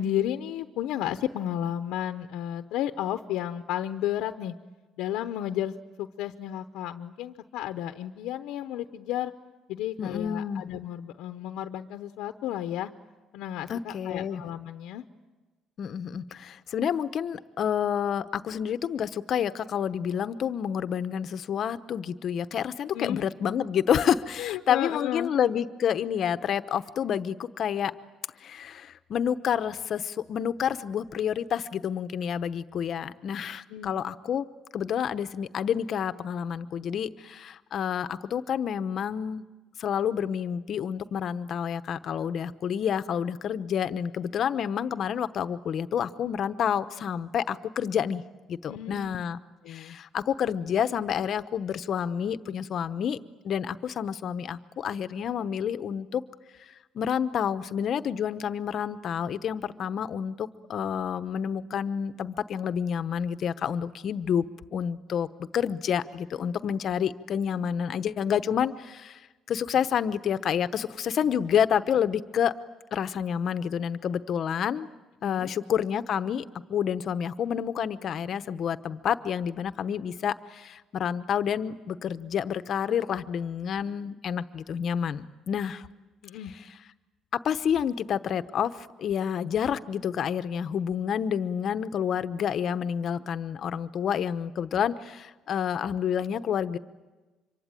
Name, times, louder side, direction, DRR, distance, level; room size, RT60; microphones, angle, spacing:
voice 1, 0.0-4.5 5.0-9.3 9.7-12.9 13.3-15.0 22.9-23.2 24.4-25.3 33.7-34.0 48.7-49.2 49.6-50.0 75.2-75.5 86.2-86.5, left 11 dB, 90° left, 9 dB, 0.9 m, -32 dB
voice 2, 10.0-10.6 13.7-14.4 15.8-27.9 28.4-34.4 34.7-39.4 39.8-48.2 48.5-49.4 49.7-53.2 53.4-56.2 56.6-64.5 64.7-65.3 65.5-69.2 69.5-72.5 72.9-74.9 75.2-85.9 87.4-96.8, left 8 dB, 55° left, 13 dB, 1.0 m, -29 dB
26.0 x 23.5 x 9.1 m, 1.2 s
cardioid pair, 115°, 0 cm